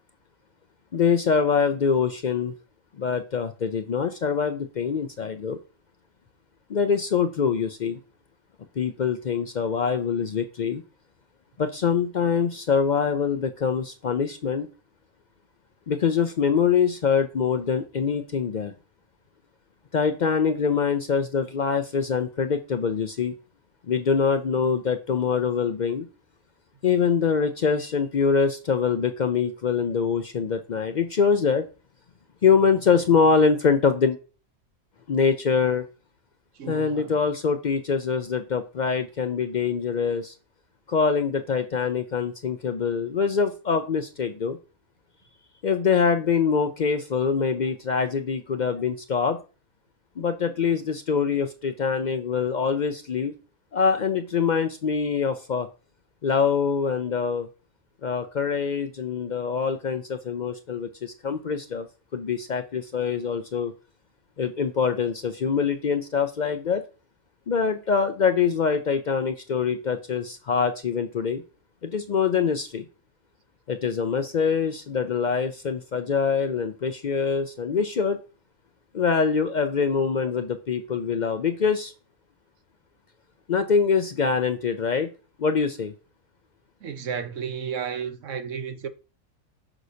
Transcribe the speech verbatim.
They survived the ocean, but uh, they did not survive the pain inside, though. That is so true, you see. People think survival is victory, but sometimes survival becomes punishment because of memories hurt more than anything there. Titanic reminds us that life is unpredictable, you see. We do not know that tomorrow will bring. Even the richest and purest will become equal in the ocean that night. It shows that humans are small in front of the nature, and it also teaches us that uh, pride can be dangerous. Calling the Titanic unsinkable was a, a mistake, though. If they had been more careful, maybe tragedy could have been stopped. But at least the story of Titanic will always live, uh, and it reminds me of uh, love and uh, uh, courage and uh, all kinds of emotional, which is compressed of, could be sacrifice, also uh, importance of humility and stuff like that. But uh, that is why Titanic story touches hearts even today. It is more than history. It is a message that life is fragile and precious, and we should value every moment with the people we love because nothing is guaranteed, right? What do you say? Exactly, I, I agree with you.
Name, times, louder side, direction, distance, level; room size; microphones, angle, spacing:
voice 1, 0.9-2.5 3.0-5.6 6.7-8.0 8.8-10.8 11.6-14.7 15.9-18.7 19.9-23.3 23.9-26.1 26.8-31.6 32.4-34.2 35.1-35.8 36.7-40.3 40.9-44.6 45.6-49.4 50.2-53.3 53.7-55.7 56.2-57.5 58.0-61.9 62.1-63.7 64.4-66.8 67.5-71.4 71.8-72.8 73.7-78.2 78.9-81.9 83.5-85.1 85.4-85.9, left 6 dB, 70° left, 0.4 m, -24 dB
voice 2, 36.6-37.2 86.8-88.9, right 7 dB, 65° right, 1.1 m, -33 dB
6.3 x 6.1 x 2.7 m
omnidirectional pair, 1.4 m